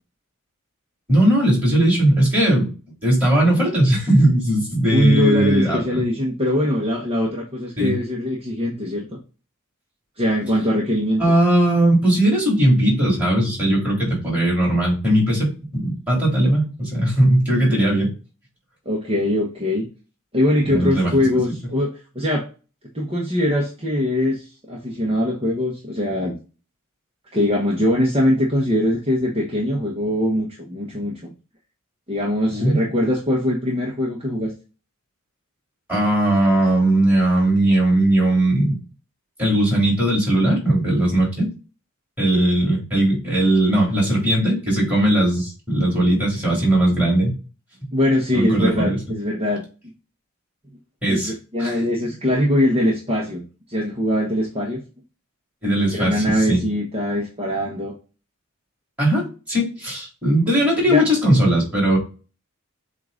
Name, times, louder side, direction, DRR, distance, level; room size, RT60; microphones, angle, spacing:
voice 1, 1.1-2.7 3.0-6.0 7.8-7.9 11.2-18.1 20.7-21.1 32.5-32.8 35.9-38.8 39.4-41.5 42.2-47.4 47.8-47.9 48.3-49.0 51.0-51.3 51.6-51.8 55.6-56.6 59.0-62.0, right 1 dB, 5° right, -4 dB, 3.6 m, -18 dB
voice 2, 4.9-9.0 10.2-11.2 18.8-19.8 20.3-21.9 22.1-22.5 22.9-26.3 27.3-31.3 32.1-34.5 47.9-49.6 51.1-54.8 55.9-57.9 60.9-61.0, left 1 dB, 25° right, -2 dB, 1.1 m, -22 dB
7.6 x 2.6 x 5.0 m, 0.34 s
head